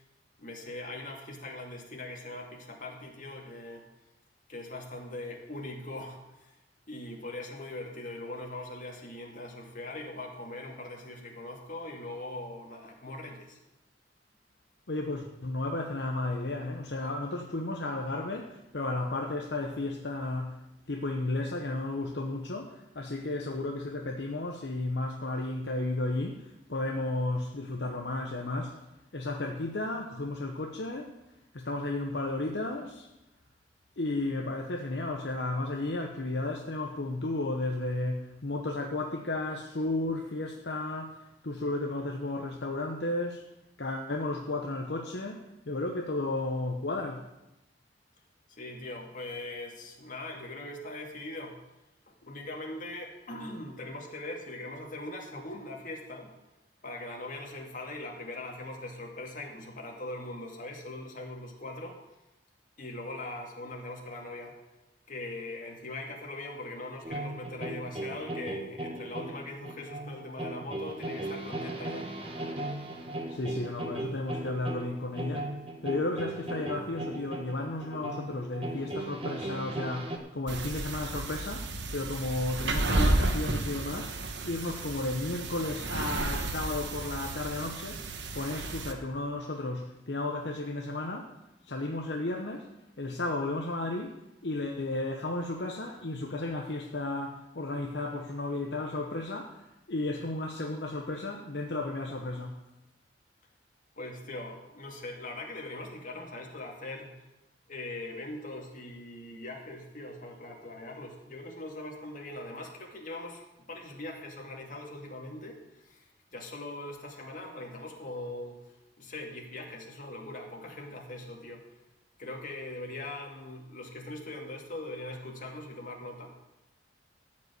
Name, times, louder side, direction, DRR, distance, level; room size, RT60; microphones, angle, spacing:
voice 1, 0.4-3.8 4.5-6.5 6.9-13.6 48.5-51.6 52.1-56.3 56.8-62.0 62.8-64.6 65.1-72.1 104.0-107.1 107.7-116.0 116.3-118.6 119.0-121.6 122.2-126.3, left 2 dB, 45° left, 1 dB, 2.3 m, -41 dB
voice 2, 14.9-20.6 20.9-28.8 29.1-31.1 31.5-33.1 34.0-43.4 43.8-47.3 73.3-91.3 91.6-92.7 93.0-102.6, left 2 dB, 65° left, 2 dB, 1.0 m, -33 dB
sound 1, 67.0-80.2, right 1 dB, 30° right, 1.4 m, -37 dB
sound 2, 80.5-88.9, right 2 dB, 80° right, 1.2 m, -32 dB
13.5 x 5.4 x 8.2 m, 0.95 s
head